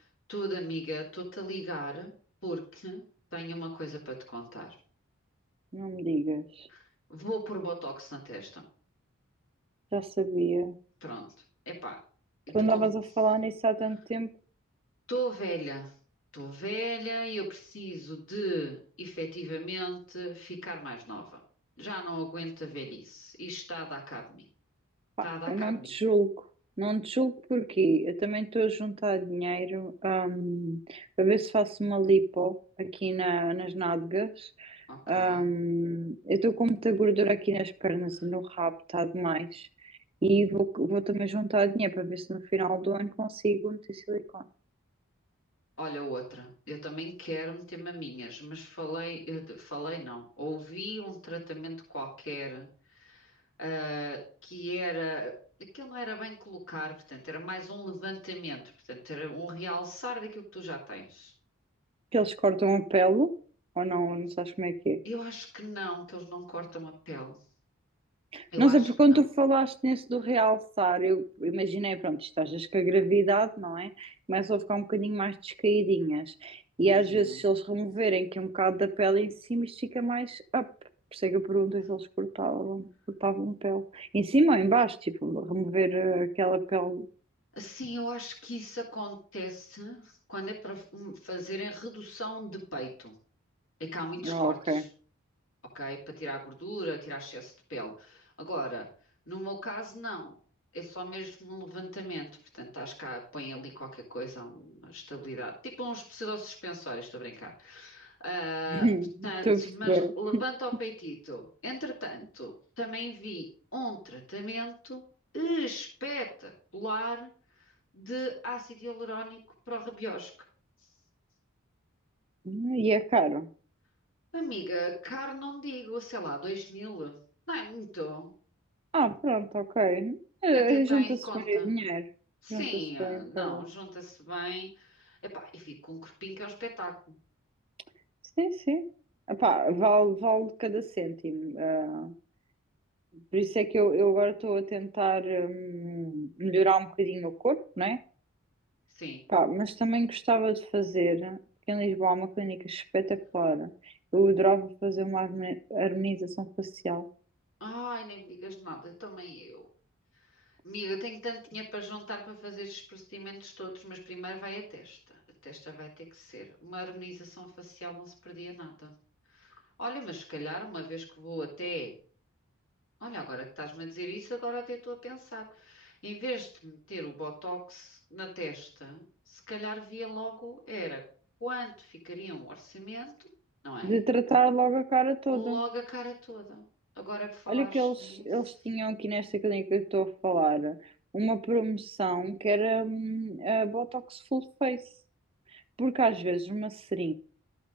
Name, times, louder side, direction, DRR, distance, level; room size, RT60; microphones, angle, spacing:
voice 1, 0.3-2.1 2.4-3.0 3.3-4.8 6.7-6.8 7.1-8.6 11.0-11.3 11.7-12.0 12.5-12.9 15.1-15.9 16.3-21.4 21.8-24.4 25.2-25.9 34.9-35.4 45.8-55.3 55.7-61.3 65.0-67.4 68.5-69.2 76.8-77.4 87.5-93.1 93.8-94.9 95.7-98.9 99.3-100.3 100.7-108.9 109.2-112.5 112.8-115.0 115.3-119.4 119.7-120.3 124.3-127.2 127.5-128.3 130.5-131.7 132.4-137.2 148.9-149.2 157.6-159.7 160.2-168.9 169.3-171.9 173.0-181.0 181.4-183.3 183.6-184.0 185.3-186.6 186.9-188.2, equal, 70° left, 0 dB, 2.5 m, -38 dB
voice 2, 5.7-6.7 9.9-10.8 12.5-14.3 25.2-26.3 26.8-39.7 40.2-44.4 62.1-63.3 63.8-65.0 68.3-80.6 81.1-82.9 83.2-87.1 94.2-94.8 108.7-109.6 109.9-110.4 122.5-123.5 128.9-132.1 132.5-132.7 133.0-133.6 138.4-138.8 139.3-142.1 143.3-148.0 149.3-151.4 151.7-153.7 154.1-157.1 183.8-185.6 187.5-188.0 188.3-190.8 191.1-194.8 195.8-197.1, right 3 dB, 25° right, 11 dB, 0.5 m, -27 dB
12.5 x 5.3 x 5.1 m, 0.42 s
head